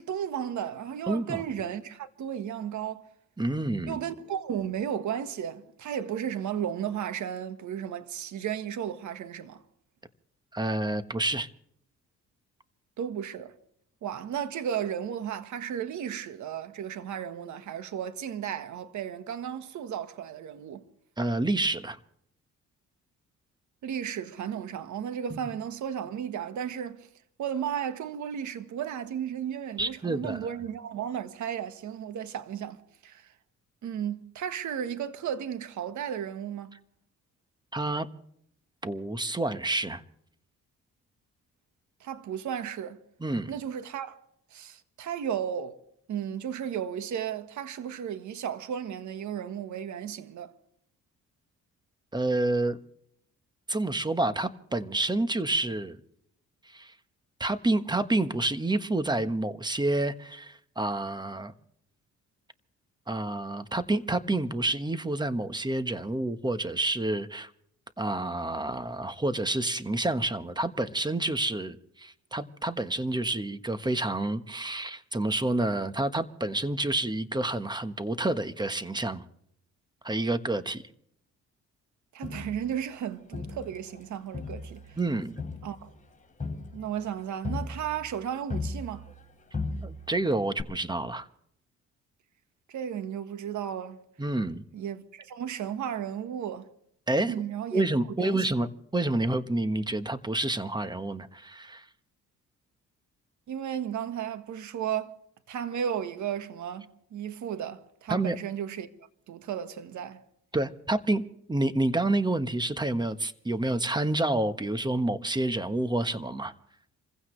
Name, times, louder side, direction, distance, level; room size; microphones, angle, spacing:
voice 1, 0.0-3.0 3.9-9.6 13.0-13.5 14.0-20.8 23.8-27.1 27.4-33.3 33.8-36.8 42.0-43.0 43.5-44.2 44.5-45.8 46.1-50.5 82.1-85.0 85.6-85.9 86.7-89.0 92.7-94.0 94.7-96.7 97.3-97.8 98.2-98.5 103.5-105.1 105.5-108.9 109.3-110.2, right 9 dB, 70° right, 1.6 m, -34 dB
voice 2, 1.1-1.4 3.4-4.0 10.5-11.5 21.2-22.0 25.3-25.5 29.8-30.5 37.7-38.1 38.8-40.0 43.2-43.5 52.1-52.8 53.7-56.0 56.7-56.9 57.4-61.5 63.1-67.5 68.0-79.2 80.0-80.8 85.0-85.4 89.8-91.3 94.2-94.6 97.1-97.3 97.7-98.7 98.9-101.9 108.1-108.4 110.5-111.2 111.5-116.5, right 2 dB, 15° right, 1.3 m, -29 dB
Crowd, 82.2-84.0 84.3-89.3 89.5-90.2 90.6-90.7, left 3 dB, 25° left, 4.4 m, -37 dB
27.5 x 16.0 x 3.3 m
cardioid pair, 90°, 30 cm